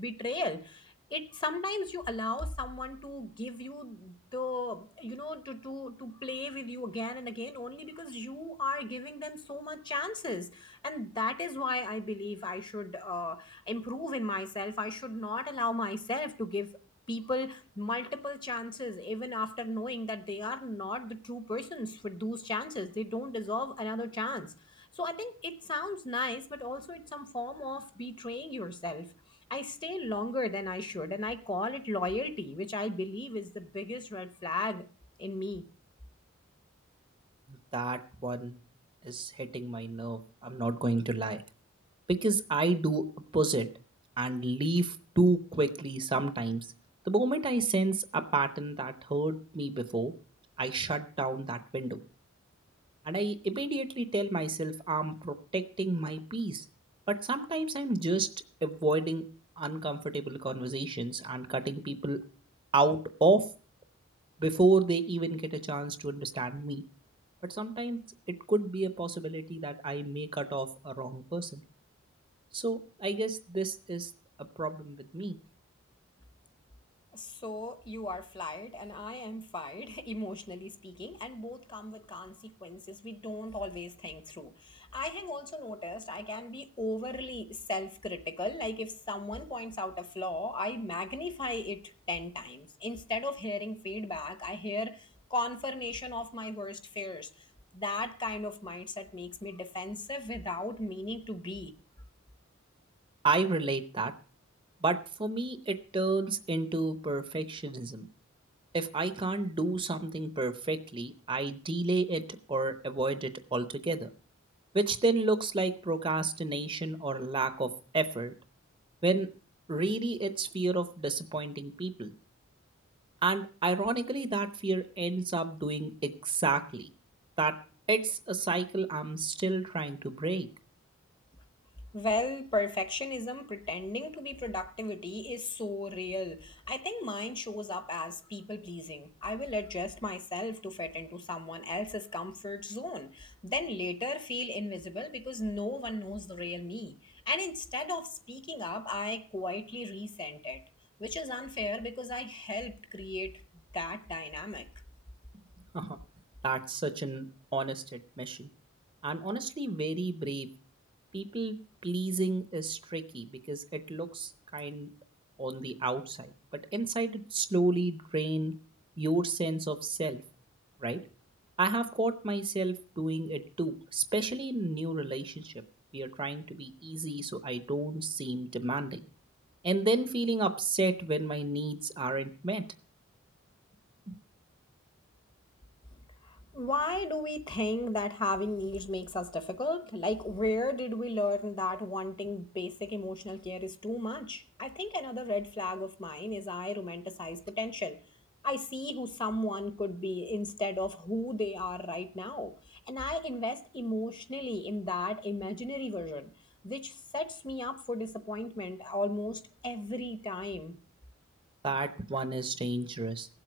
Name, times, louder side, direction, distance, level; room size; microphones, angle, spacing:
voice 1, 0.0-16.7 17.1-29.1 29.5-34.9 35.2-35.6 77.1-97.3 97.7-101.7 131.9-150.6 151.0-153.3 153.7-154.6 186.2-198.0 198.4-206.3 206.6-210.8, left 2 dB, 25° left, 0.8 m, -36 dB
voice 2, 37.5-38.6 39.0-41.4 42.1-43.0 43.3-43.7 44.2-46.7 47.0-50.1 50.6-52.0 53.0-56.7 57.1-58.3 58.6-59.2 59.6-62.2 62.7-63.4 64.4-66.8 67.5-68.0 68.3-71.6 72.5-74.1 74.6-75.4 103.2-104.1 104.8-108.1 108.7-112.2 112.5-114.1 114.7-118.3 119.0-119.3 119.7-122.1 123.2-126.9 127.4-127.6 127.9-130.5 155.7-156.0 156.4-157.3 157.5-158.5 159.0-160.5 161.1-161.6 161.8-164.9 165.4-168.5 169.0-170.2 170.8-171.0 171.6-175.5 175.9-179.0 179.6-182.6 184.1-184.2 211.6-213.3, right 2 dB, 25° right, 0.7 m, -31 dB
16.5 x 7.8 x 5.1 m
head